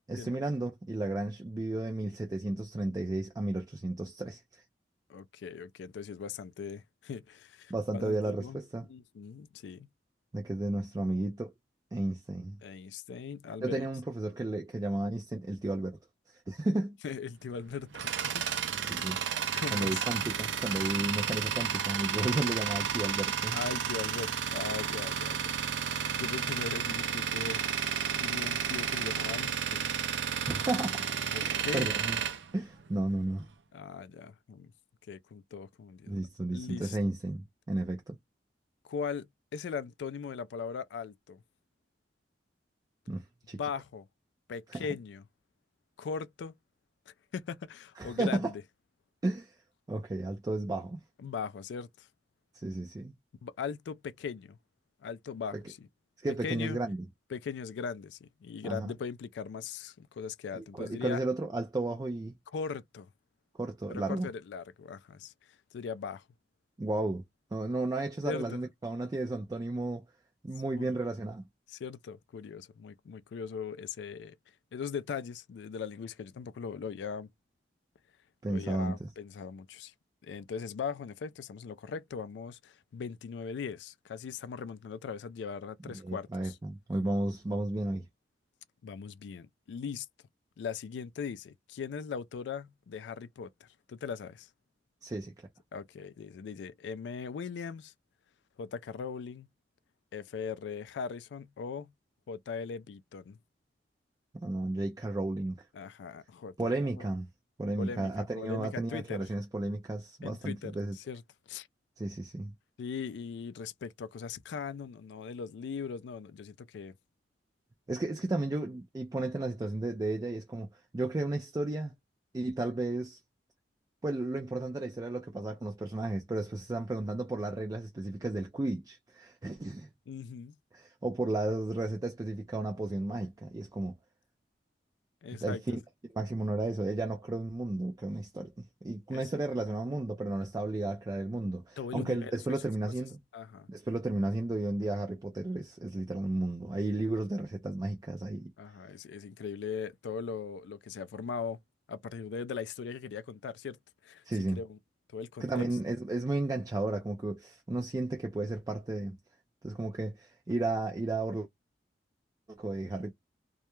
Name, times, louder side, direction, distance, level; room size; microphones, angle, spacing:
voice 1, 0.1-4.6 7.7-8.9 10.3-11.5 11.9-12.6 13.6-16.0 16.3-17.0 18.8-19.2 19.7-23.6 30.5-32.2 32.5-33.5 36.1-38.2 43.1-43.6 44.7-44.9 48.0-48.5 49.2-49.6 49.9-51.0 52.5-53.1 55.5-55.6 56.2-57.0 58.6-58.9 60.5-62.3 63.6-64.3 66.8-67.2 67.5-70.0 70.4-71.5 78.4-79.1 85.9-88.1 95.0-95.3 104.4-105.7 106.6-107.3 107.6-111.0 112.0-112.5 117.9-121.9 122.3-123.2 124.0-129.9 130.7-133.9 135.4-135.6 136.1-143.2 143.7-148.5 154.2-154.6 155.4-159.2 159.6-161.5 162.6-163.1, right 2 dB, 20° right, 0.3 m, -33 dB
voice 2, 5.1-8.6 8.9-9.9 12.6-13.9 17.0-18.4 19.0-19.1 19.5-20.1 23.5-25.5 25.9-29.9 31.3-31.9 33.7-34.7 35.1-36.2 36.5-37.0 38.8-41.4 43.5-44.1 44.5-45.2 46.0-46.5 47.1-48.6 51.2-52.1 53.4-54.6 55.0-55.9 56.4-56.8 57.3-61.2 62.5-63.1 63.9-65.3 65.7-66.2 68.2-68.6 70.8-70.9 71.7-74.4 74.7-77.3 78.5-79.9 80.2-86.6 88.8-90.1 90.6-94.5 95.7-97.9 98.6-99.5 100.1-101.9 102.3-103.4 105.7-106.7 107.0-107.1 107.8-109.3 110.2-111.7 112.8-116.9 130.1-130.6 135.2-135.8 139.1-139.2 141.8-142.9 143.3-143.7 148.6-151.6 151.9-153.8 154.0-154.2 154.5-154.8 155.1-155.7, left 6 dB, 75° left, 0.3 m, -39 dB
Tools, 17.5-33.3, right 8 dB, 90° right, 0.5 m, -32 dB
2.3 x 2.0 x 2.9 m
head